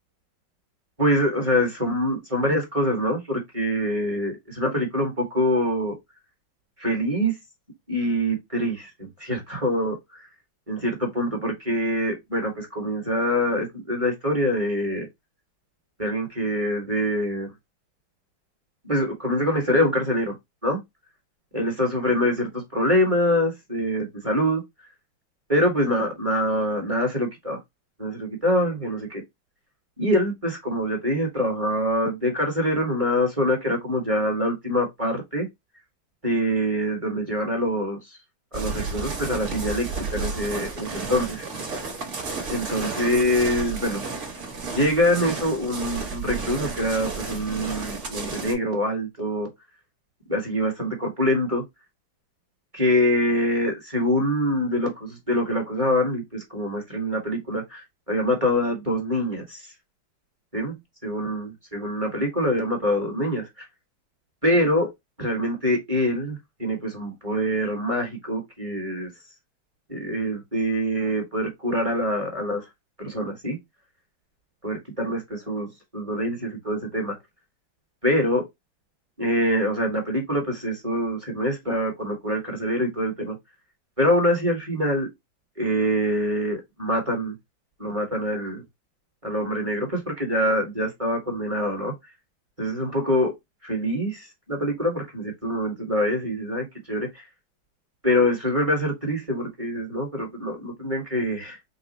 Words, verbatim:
Pues, o sea, son, son varias cosas, ¿no? Porque es una película un poco feliz y triste, en cierto, en cierto punto, porque, bueno, pues comienza, es, es la historia de, de alguien que, de, pues comienza con la historia de un carcelero, ¿no? Él está sufriendo de ciertos problemas eh, de salud, pero pues nada, nada, nada se lo quitaba, nada se lo quitaba, que no sé qué. Y él, pues como ya te dije, trabajaba de carcelero en una zona que era como ya la última parte de donde llevan a los, a los reclusos, pues a la silla eléctrica en ese, en ese entonces. Entonces, bueno, llega en eso un, un recluso que era pues un hombre negro, alto, así bastante corpulento, que según de lo, que- de lo que lo acusaban, y pues como muestran en la película, había matado a dos niñas, ¿sí? Según, según la película, había matado a dos niñas. Pero realmente él tiene pues un poder mágico que es eh, de poder curar a, la- a las personas, ¿sí? Poder quitarles pues sus, sus dolencias y todo ese tema. Pero, eh, o sea, en la película pues eso se muestra cuando cura al carcelero y todo el tema. Pero aún así al final eh, matan, lo matan al, al hombre negro pues porque ya, ya estaba condenado, ¿no? Entonces es un poco feliz la película porque en ciertos momentos la ves y dices, ay, qué chévere, pero después vuelve a ser triste porque dices, no, pero pues no, no tendrían que,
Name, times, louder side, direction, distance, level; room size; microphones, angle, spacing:
voice 1, 1.0-5.9 6.8-7.4 7.9-10.2 10.7-15.1 16.0-17.5 18.8-20.3 20.6-20.8 21.5-24.6 25.5-27.6 28.0-29.2 30.0-35.5 36.2-38.2 38.5-41.4 42.5-44.0 44.7-49.5 50.3-51.6 52.7-59.7 60.5-60.7 61.0-63.7 64.4-64.9 65.2-69.1 69.9-72.6 73.0-73.6 74.6-75.7 75.9-77.2 78.0-78.4 79.2-83.3 84.0-85.1 85.6-87.3 87.8-88.6 89.2-91.9 92.6-93.3 93.6-97.2 98.0-101.6, equal, 20° right, 1.1 m, -25 dB
sound 1, 38.5-48.5, right 4 dB, 45° right, 1.4 m, -32 dB
4.1 x 2.2 x 4.0 m
omnidirectional pair, 2.1 m